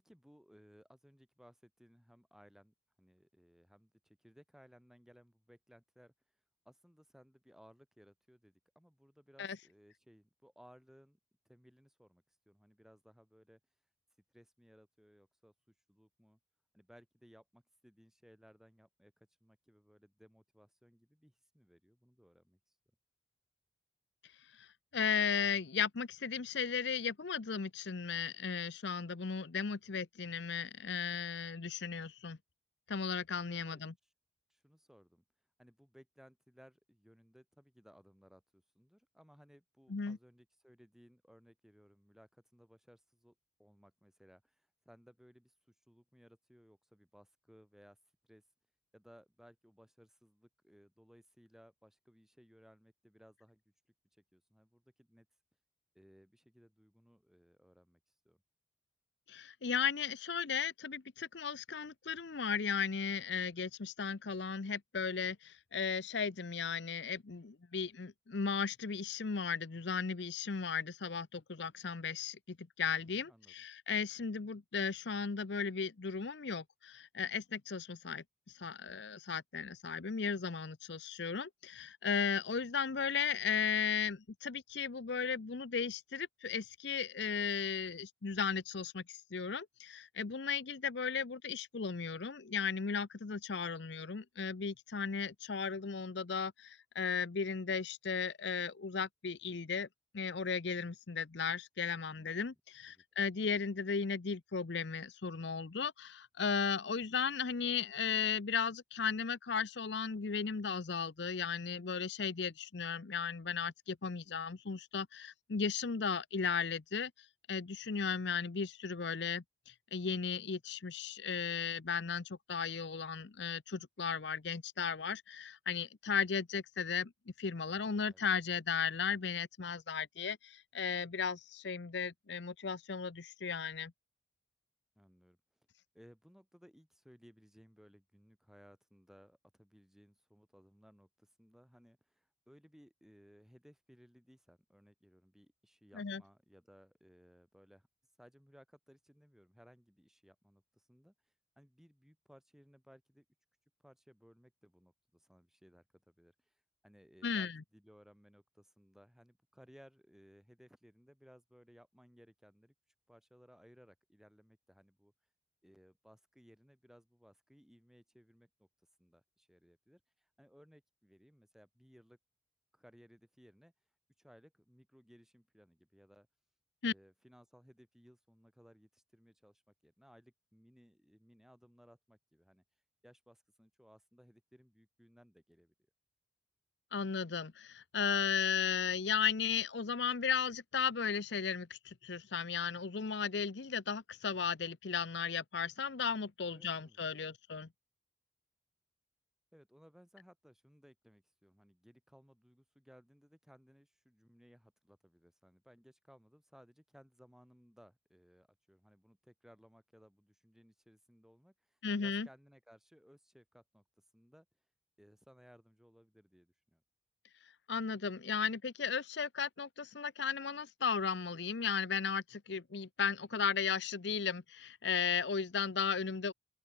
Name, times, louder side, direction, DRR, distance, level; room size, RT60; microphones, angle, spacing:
voice 1, 0.0-6.1 6.6-11.2 11.4-13.6 14.3-15.5 15.9-16.4 16.7-22.8 33.5-34.1 34.5-35.2 35.6-48.0 48.2-48.5 48.9-53.6 54.1-55.3 55.9-58.4 73.0-73.5 82.9-83.2 102.1-102.5 102.9-103.0 127.7-128.2 135.0-135.7 135.9-147.9 148.2-153.2 153.8-162.7 163.1-165.1 165.6-172.2 172.7-173.7 174.2-176.3 176.8-185.7 196.5-197.0 199.5-214.5 215.0-216.8, equal, ahead, 6.1 m, -63 dB
voice 2, 24.9-32.4 32.9-33.9 39.9-40.2 59.3-78.2 78.6-99.9 100.1-117.1 117.5-127.1 127.4-133.9 145.9-146.2 157.2-157.6 176.8-176.9 186.9-197.7 211.8-212.3 217.7-226.3, left 6 dB, 60° left, 0.7 m, -36 dB
open air
head